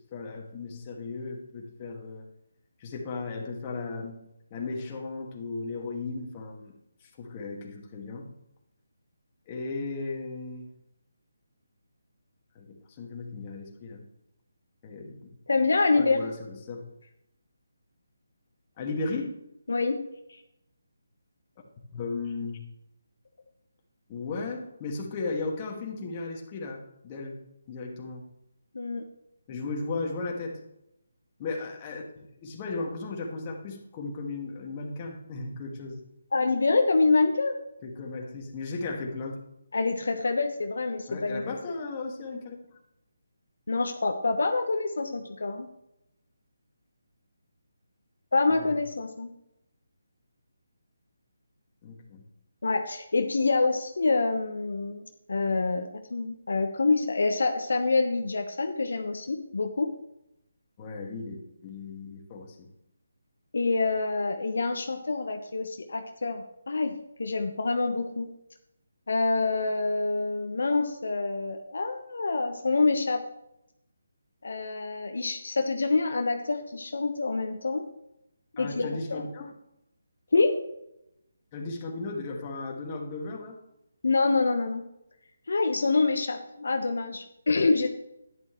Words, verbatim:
faire la film sérieux, peut te faire, euh, je sais pas, elle peut te faire la, la méchante ou l'héroïne. Enfin, je trouve qu'elle qu'elle joue très bien. Et il y a personne comme ça qui me vient à l'esprit là. Et- T'aimes bien Ouais, Halle voilà, c'est ça. À Libéry? Oui. Euh, ouais, mais sauf qu'il n'y a, il y a aucun film qui me vient à l'esprit là, d'elle, directement. Hmm. Je vois, je vois, je vois la tête. Mais euh, euh, je sais pas, j'ai l'impression que je la considère plus comme, comme une, une mannequin qu'autre chose, À libérer comme une mannequin. que comme actrice. Mais je sais qu'elle a fait plein de... Elle est très très belle, c'est vrai, mais c'est Ouais, pas elle a une pas fait actrice. euh, aussi une carrière. Non, je crois pas. Pas à ma connaissance en tout cas, hein. Pas à ma Ouais, connaissance, hein. ok. Ouais. Et puis il y a aussi, euh, euh, attends, euh, comment il s'appelle? Euh, Sa- Samuel L. Jackson que j'aime aussi beaucoup. Ouais, lui, il est, il est fort aussi. Et euh, et il y a un chanteur là qui est aussi acteur, aïe, que j'aime vraiment beaucoup. Euh, mince, euh, ah, son nom m'échappe. Euh, il ch- ça te dit rien, un acteur qui chante en même temps et Ah, qui Childish Gambino? Qui? Childish Gambino, de- enfin, Donald Glover, là? Non, non, non, non, non. Ah, son nom m'échappe. Ah, dommage. J'ai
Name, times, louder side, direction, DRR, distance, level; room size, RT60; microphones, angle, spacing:
voice 1, 0.1-2.3 2.8-4.2 4.5-6.7 7.2-8.3 9.5-10.7 12.6-14.0 14.8-15.3 15.9-16.8 18.8-19.4 21.9-22.7 24.1-27.4 27.7-28.3 29.5-30.6 31.4-36.0 37.8-39.4 41.1-42.6 48.5-48.7 51.8-52.2 60.8-62.7 78.6-79.5 81.5-83.6, left 3 dB, 25° left, 0 dB, 2.0 m, -36 dB
voice 2, 15.5-16.3 19.7-20.0 20.3-20.4 28.7-29.0 36.3-37.5 39.7-41.6 43.7-45.7 48.3-49.3 52.6-59.9 63.5-68.3 69.1-73.2 74.4-77.8 78.5-79.2 80.3-80.5 84.0-84.8 85.5-87.9, left 3 dB, 70° left, 5 dB, 1.2 m, -26 dB
10.5 x 10.5 x 3.2 m, 0.83 s
figure-of-eight pair, 155°, 0 cm